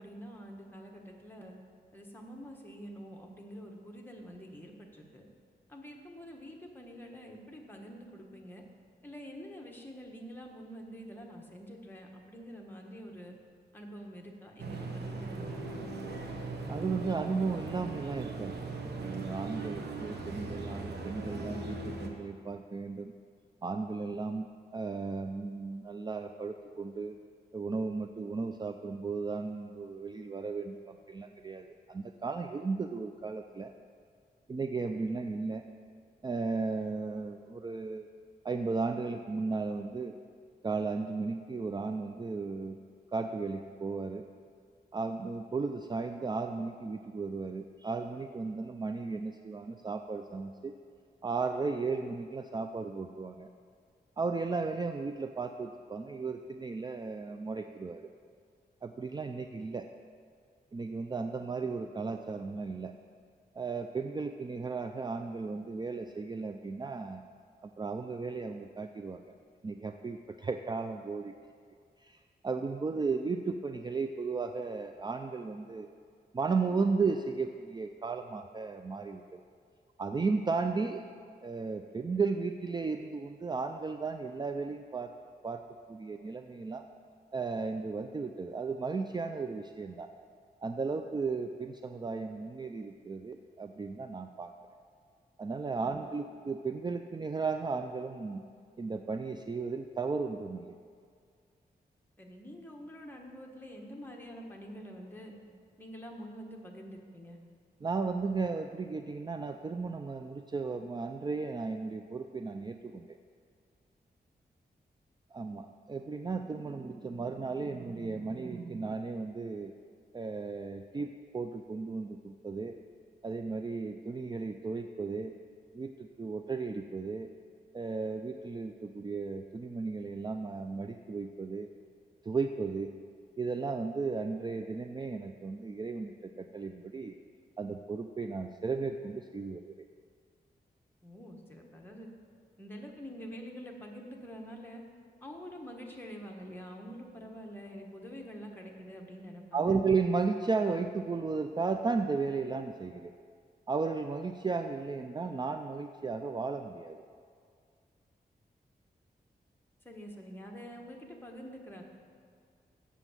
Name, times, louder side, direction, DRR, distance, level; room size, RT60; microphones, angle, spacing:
voice 1, 0.0-1.5 1.9-5.3 5.7-8.6 9.0-13.3 13.7-15.8 102.2-105.3 105.8-107.4 141.0-142.1 142.6-144.8 145.2-149.8 159.8-161.8, equal, 10° left, 0 dB, 1.4 m, -46 dB
sound 1, 14.6-22.1, right 3 dB, 80° right, 1.1 m, -39 dB
voice 2, 16.7-23.1 23.6-27.2 27.5-33.7 34.5-35.6 36.2-38.1 38.4-40.2 40.6-42.8 43.1-44.2 44.9-50.7 51.2-53.5 54.2-58.1 58.8-59.9 60.7-63.0 63.6-67.2 67.6-69.2 69.6-71.3 72.0-75.9 76.3-79.4 80.0-81.0 81.4-85.1 85.4-85.6 85.9-86.8 87.3-90.1 90.6-94.5 95.4-98.4 98.8-100.8 107.8-113.2 115.3-119.7 120.1-122.8 123.2-125.3 125.7-127.3 127.7-131.7 132.2-132.9 133.4-137.2 137.6-139.7 149.5-153.1 153.7-157.0, right 4 dB, 25° right, 6 dB, 0.4 m, -35 dB
8.1 x 6.9 x 7.4 m, 2.1 s
wide cardioid pair, 95°, 17 cm